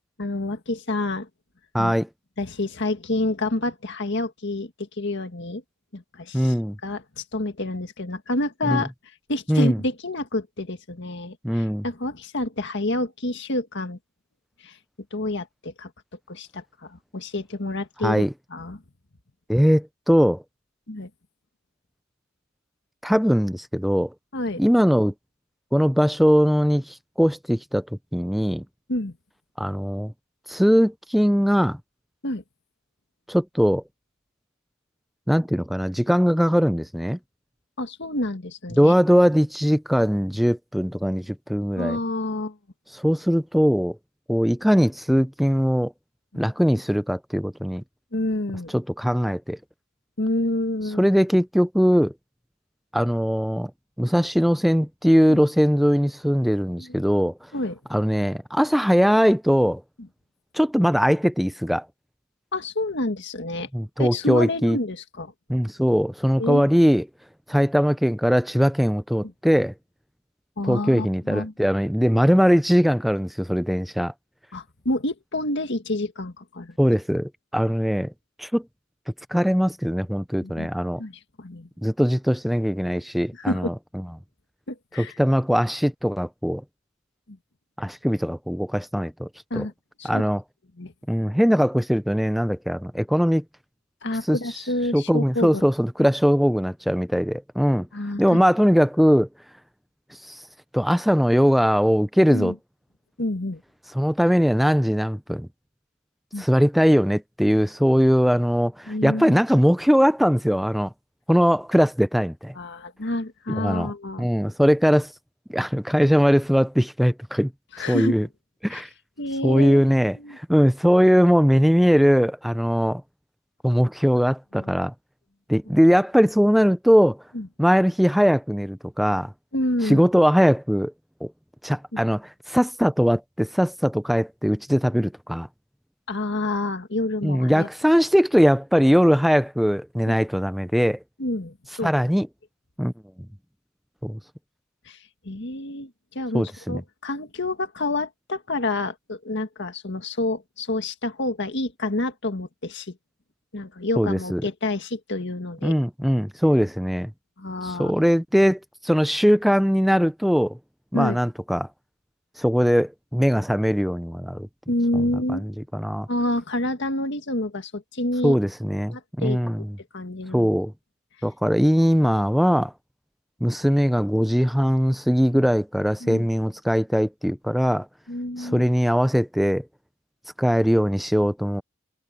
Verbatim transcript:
あの、脇さん、あのはい。私、最近頑張って早起きできるように、なんかし、うん、が、努めてるんですけど、なかなかうん、できて、でうん、きなくってですね。うん。なんか、脇さんって早起き習慣、どうやって獲得したか、教えてもらっていいですはい。か？えーっと、はい。多分ですけど、はい。今のこの場所に引っ越してきたときに、うん。あの、通勤がはい。ちょっと、なんていうのかな、時間がかかるんですね。あ、そうなんですね。ドアドアでいちじかんじゅっぷんとかにじゅっぷんぐあらい。あ、そうすると、こういかに通勤を楽にするかっていうことに、うん。ちょっと考えて、うーん。それで結局、あの、武蔵野線っていう路線沿いに住んでるんですけど、はい。あのね、朝早いと、ちょっとまだ空いてて椅子が。あ、そうなんですね。うんえ、東京座れるん行き。ですか？うん、そう。その代わえ、り、埼玉県から千葉県を通って、東京駅に至るっあて、あの、で、丸々いちじかんかかるんですよ、それ電車。あ、あ、もう一本でいちじかんかかる。そうです。あのね、ちょっと疲れますけどね、本当言うとね、うん、あの、確かに。ずっとじっとしてなきゃいけないし、あの、うん、時たまこう足とかこう、足首とかこう動かしたないと、ちょっあ、と、あそうでの、すね。うん、変な格好してるとね、なんだっけ、あの、エコノミックあ、スプラス症症候群、候群。そうそうそう、クラス症候群になっちゃうみたいで。うん。あ、でもまあ、とに確かかく、すと朝のヨガを受けるに。うん、ぞ。うん、うん。そのためには何時何分座りたいよねっていう、そういう、あの、うん、やっぱりなんか目標があったんですよ。あの、このクラス出たいみたいな。あ、なる、ヨガの。あうん。それからす、あの、会社まで座っていきたいとか、そういう。ー、そういうえね、うん、そういうもう目に見える、あの、こう目標があったから。で、で、やっぱりそうなると、ー、前の日早く寝るとか、うん、仕事は早く、おちゃ、あの、さっさと終わって、さっさと帰って家で食べるとか、ああ、夜もうん、早く。逆算していくと、やっぱり夜早く寝ないとダメで、うん、そうです。さらに、うん、そうそう、えー、じゃあもうそのそうですね。環境が変わったから、うなんかそのそう、そうした方がいいかなと思ってし、なんかヨガも受そうです。けたいしというので、うん、うん、そうですね。そあれで、その習慣になると、あ、まあ、はい。なんとか、そこで目が覚めるようにはなるってういう、そんなーん、感じかな。ああ、体のリズムがそっちそうにですね。うなっていくってん。感じなんです。そう。だから今は、娘がごじはん過ぎぐらいからうん、洗面を使いたいっていうから、うーん、それに合わせて使えるようにしようと思う。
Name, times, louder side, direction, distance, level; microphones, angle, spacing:
voice 1, 0.2-1.3 1.8-2.0 2.4-5.6 5.9-6.6 6.8-8.9 9.3-14.0 14.6-14.8 15.1-15.9 16.3-18.8 20.9-21.1 24.3-24.6 28.9-29.1 32.2-32.4 37.8-38.9 41.8-42.6 48.1-48.7 50.2-51.1 55.3-55.4 56.8-57.0 57.5-57.8 62.5-63.7 64.0-65.3 66.4-66.7 69.2-69.3 70.6-71.5 74.5-76.8 80.4-80.7 81.0-81.7 83.4-83.7 84.7-85.1 87.3-87.4 89.5-89.7 90.0-90.2 90.8-90.9 94.0-95.7 97.9-98.4 102.3-102.5 103.2-103.6 106.3-106.5 108.9-109.4 112.6-114.3 117.7-118.2 118.7-118.8 119.2-120.4 124.6-124.7 127.3-127.5 129.5-130.0 131.9-132.0 136.1-137.7 140.1-140.2 141.2-141.9 144.9-145.0 145.2-153.0 153.5-155.8 157.4-157.9 160.9-161.2 164.7-165.5 166.1-168.4 168.9-169.4 169.9-170.5 176.0-176.3 178.1-178.7, left 2 dB, 60° left, 1.8 m, -28 dB
voice 2, 1.7-2.1 6.3-6.8 8.7-8.8 9.5-9.8 11.4-11.8 18.0-18.3 19.5-20.4 23.0-24.1 24.6-25.1 25.7-27.8 28.1-28.6 29.6-30.1 30.5-31.8 33.3-33.8 35.3-37.2 38.8-42.0 42.9-44.0 44.3-45.9 46.4-47.8 48.7-49.6 51.0-52.1 52.9-53.7 54.0-57.4 57.9-59.8 60.5-61.9 63.7-64.8 65.5-67.1 67.5-69.7 70.7-74.1 76.8-78.1 78.4-78.6 79.3-81.0 81.8-83.7 85.0-86.6 87.8-89.7 90.0-90.4 91.1-93.4 94.3-94.4 94.9-97.9 98.2-99.3 100.2-100.4 100.7-102.5 103.9-105.5 106.4-110.9 111.3-112.5 113.6-113.9 114.2-115.1 115.5-117.5 117.9-118.3 118.6-118.9 119.4-123.0 123.6-124.9 125.5-127.2 127.6-129.3 129.8-130.9 131.2-131.3 131.6-135.5 137.2-141.0 141.8-142.3 142.8-142.9 144.0-144.2 146.3-146.8 154.0-154.4 155.6-157.1 157.6-160.6 160.9-161.7 162.4-164.5 165.3-166.1 168.2-169.7 170.3-170.7 171.2-172.7 173.4-177.9 178.4-179.7 180.4-181.6, equal, ahead, 0.4 m, -20 dB
head